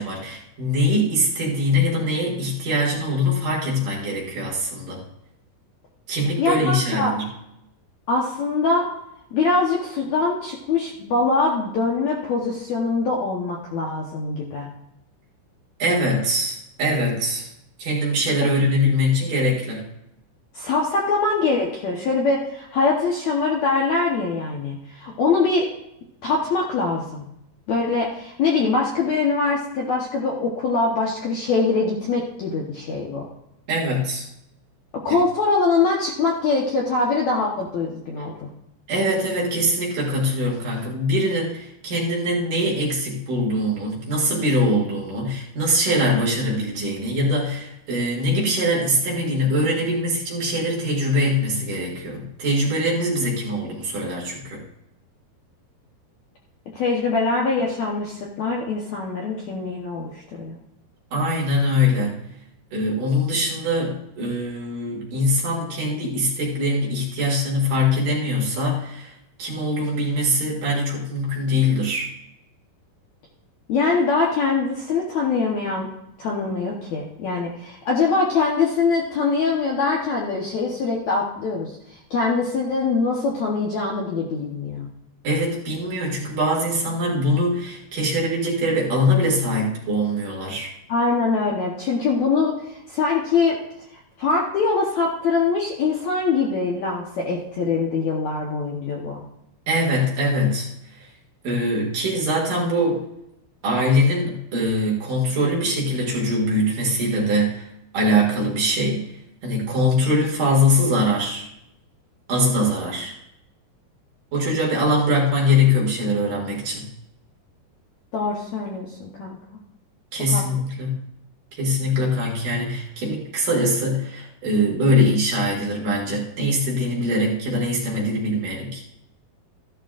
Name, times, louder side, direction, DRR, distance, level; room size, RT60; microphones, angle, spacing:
voice 1, 0.0-5.0 6.1-7.3 15.8-17.5 17.8-19.8 33.7-34.3 38.9-54.6 61.1-62.2 62.7-69.1 69.4-72.1 85.2-90.7 99.7-100.7 101.4-103.0 103.6-107.7 107.9-109.0 109.4-111.5 112.3-113.1 114.3-116.9 120.1-121.0 121.6-128.8, left 1 dB, 55° right, -3 dB, 3.5 m, -22 dB
voice 2, 6.4-7.1 8.1-8.9 9.3-14.7 18.4-18.5 20.5-25.7 26.2-27.3 27.7-33.2 35.0-38.5 56.8-60.6 73.7-75.9 76.2-84.9 90.9-93.6 93.9-99.2 118.1-119.4 120.3-120.4, left 4 dB, 65° left, -2 dB, 1.9 m, -23 dB
15.0 x 11.5 x 2.5 m, 0.82 s
omnidirectional pair, 4.6 m